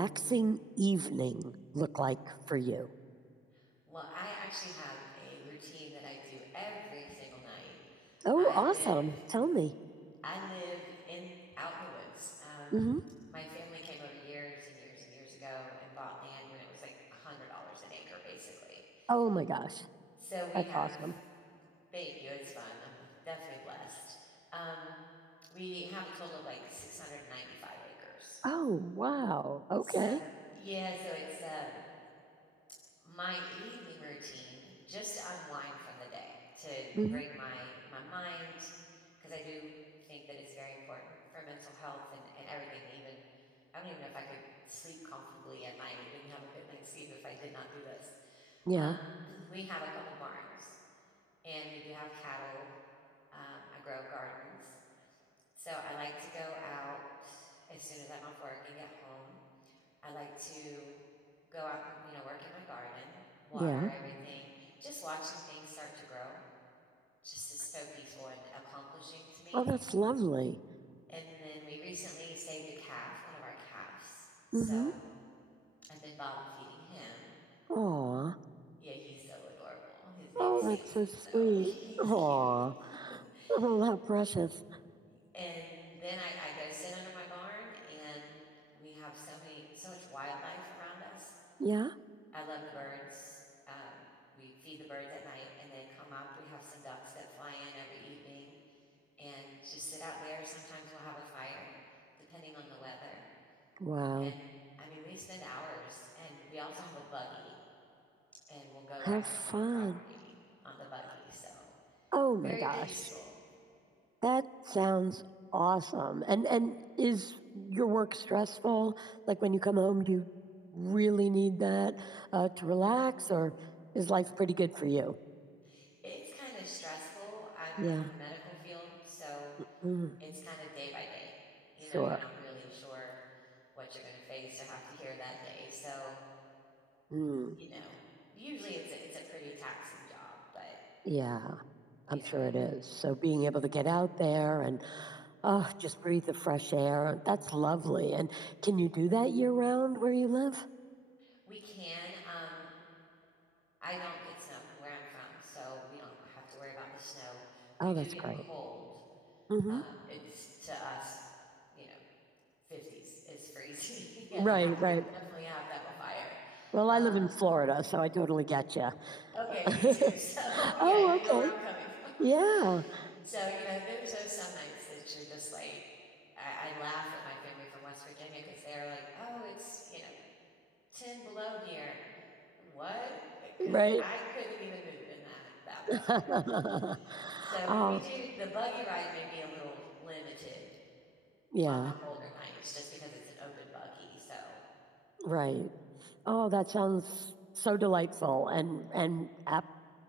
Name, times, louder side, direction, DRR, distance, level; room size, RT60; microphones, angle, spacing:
voice 1, 0.0-2.9 8.2-9.7 12.7-13.0 19.1-19.9 20.5-21.1 28.4-30.2 37.0-37.2 48.7-49.0 63.5-63.9 69.5-70.6 74.5-74.9 77.7-78.4 80.4-81.1 81.3-81.7 82.0-83.2 83.5-84.6 91.6-92.0 103.8-104.3 109.0-109.2 109.5-110.0 112.1-112.9 114.2-115.2 115.5-120.3 120.7-123.5 123.9-125.2 127.8-128.1 129.8-130.1 131.9-132.2 137.1-137.6 141.0-141.6 142.1-150.7 157.8-158.4 159.5-159.8 164.3-165.0 166.7-169.3 169.7-170.1 170.5-171.5 172.2-173.1 183.6-184.0 185.9-188.0 191.5-191.9 195.2-195.7 196.0-197.3 197.6-199.7, right 4 dB, 20° right, 17 dB, 0.6 m, -31 dB
voice 2, 3.5-9.0 9.6-9.7 10.2-12.8 13.3-19.1 20.2-21.1 21.9-25.0 25.5-28.4 29.9-30.3 30.6-31.8 33.0-39.7 40.0-44.4 44.6-50.7 51.4-52.7 53.3-55.2 55.5-59.4 59.6-61.0 61.5-66.4 67.2-69.6 71.1-74.2 74.5-75.0 75.9-77.3 78.8-82.5 83.1-83.8 85.3-88.4 88.7-91.3 92.3-93.4 93.7-94.0 94.3-98.8 99.2-102.0 102.3-103.2 104.2-107.6 108.5-110.2 110.6-111.7 112.0-112.1 112.4-113.3 125.6-129.9 130.2-131.3 131.8-136.2 137.5-138.0 138.3-140.8 142.0-142.5 151.2-152.7 153.8-159.4 159.7-161.2 161.7-162.0 162.7-167.3 169.3-175.8 176.4-180.2 180.9-182.0 182.6-186.2 186.7-187.1 187.4-190.7 191.6-194.6, equal, 5° left, -4 dB, 5.0 m, -46 dB
24.5 x 20.0 x 8.8 m, 2.9 s
cardioid pair, 90°, 20 cm